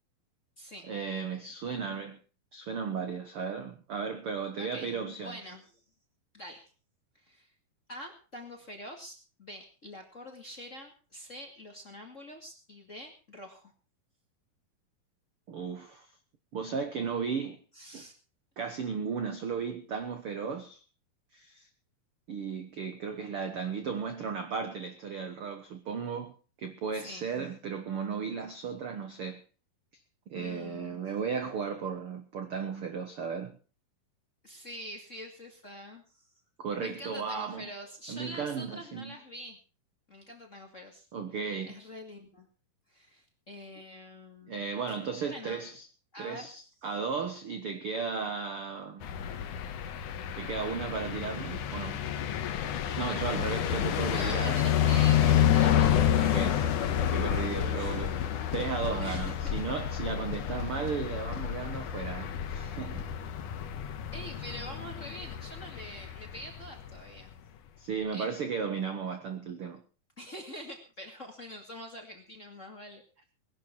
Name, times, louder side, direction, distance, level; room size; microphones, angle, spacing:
voice 1, 0.9-2.2 2.5-5.4 15.5-16.1 16.5-17.6 17.9-18.0 18.6-20.8 21.3-21.7 22.3-29.4 30.3-33.6 36.6-37.7 38.1-39.1 41.1-41.8 44.5-45.8 46.2-49.1 50.4-52.0 53.0-54.6 56.2-56.6 57.1-63.0 67.8-69.8, right 5 dB, 75° right, 1.3 m, -35 dB
voice 2, 4.6-5.0 5.2-5.7 6.3-6.6 7.1-7.5 7.9-13.7 17.7-18.1 26.9-27.3 30.4-31.0 34.4-36.3 36.8-39.6 40.1-41.1 41.7-42.5 42.9-44.8 45.3-45.6 46.1-46.5 54.1-57.1 57.7-58.1 59.0-59.4 64.1-67.3 68.1-68.3 70.2-73.0, equal, 30° left, 1.7 m, -45 dB
sound 1, 49.0-67.0, left 9 dB, 65° left, 2.4 m, -29 dB
20.0 x 11.5 x 4.7 m
omnidirectional pair, 4.5 m